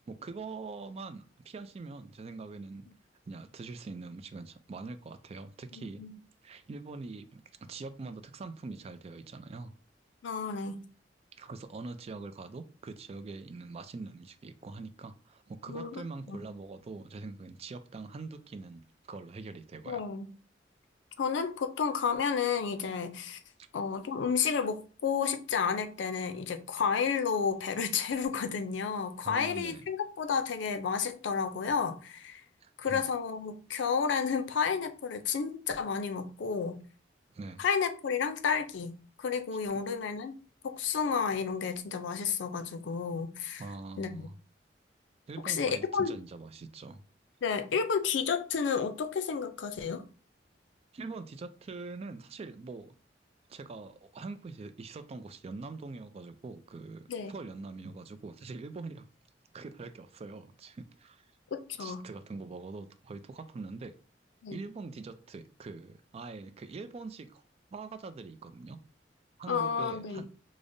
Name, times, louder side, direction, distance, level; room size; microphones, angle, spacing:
voice 1, 0.1-2.9 3.3-6.0 6.4-9.7 11.3-20.0 23.6-23.7 29.2-29.9 32.6-33.1 37.3-37.6 43.6-44.3 45.3-47.0 50.9-52.9 53.5-59.0 59.5-61.3 61.8-63.9 64.5-67.4 67.7-68.8 69.4-70.3, right 3 dB, 35° right, 0.3 m, -43 dB
voice 2, 5.7-6.2 10.2-10.8 15.7-16.4 19.9-20.3 21.2-23.4 23.7-32.4 32.8-36.8 37.6-40.4 40.6-43.6 44.0-44.3 45.4-46.1 47.4-50.1 57.1-57.3 61.5-62.0 64.4-64.6 69.5-70.2, left 6 dB, 90° left, 0.4 m, -31 dB
4.9 x 2.0 x 2.6 m
head